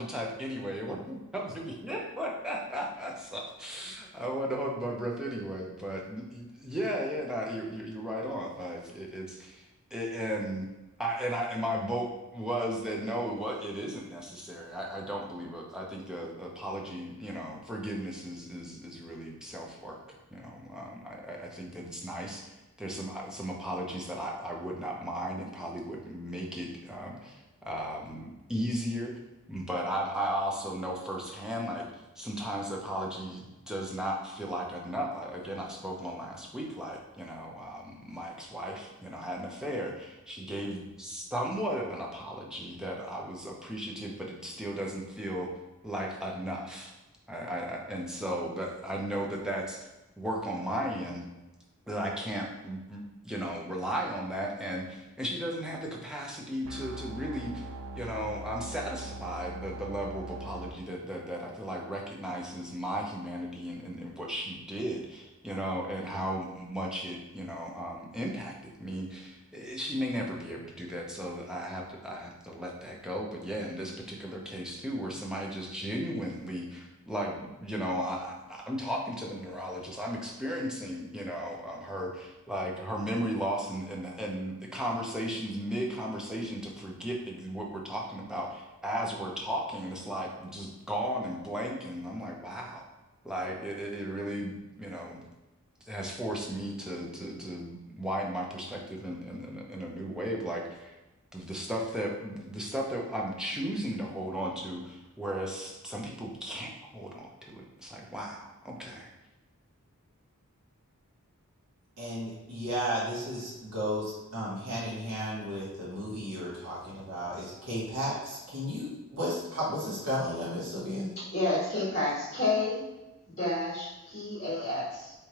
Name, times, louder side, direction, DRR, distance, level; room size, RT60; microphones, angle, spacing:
voice 1, 0.0-10.7 11.0-29.1 29.5-45.5 45.8-46.9 47.3-49.9 50.2-51.3 51.9-57.7 58.0-92.8 93.2-95.2 95.8-101.0 101.3-109.1, equal, 5° right, -2 dB, 0.5 m, -35 dB
sound 1, 56.6-60.7, right 2 dB, 70° right, 0.4 m, -41 dB
voice 2, 112.0-121.1, equal, 85° right, -7 dB, 1.2 m, -34 dB
voice 3, 121.2-122.8 123.3-125.1, left 2 dB, 30° left, -9 dB, 1.3 m, -30 dB
3.5 x 3.1 x 2.9 m, 1.0 s
head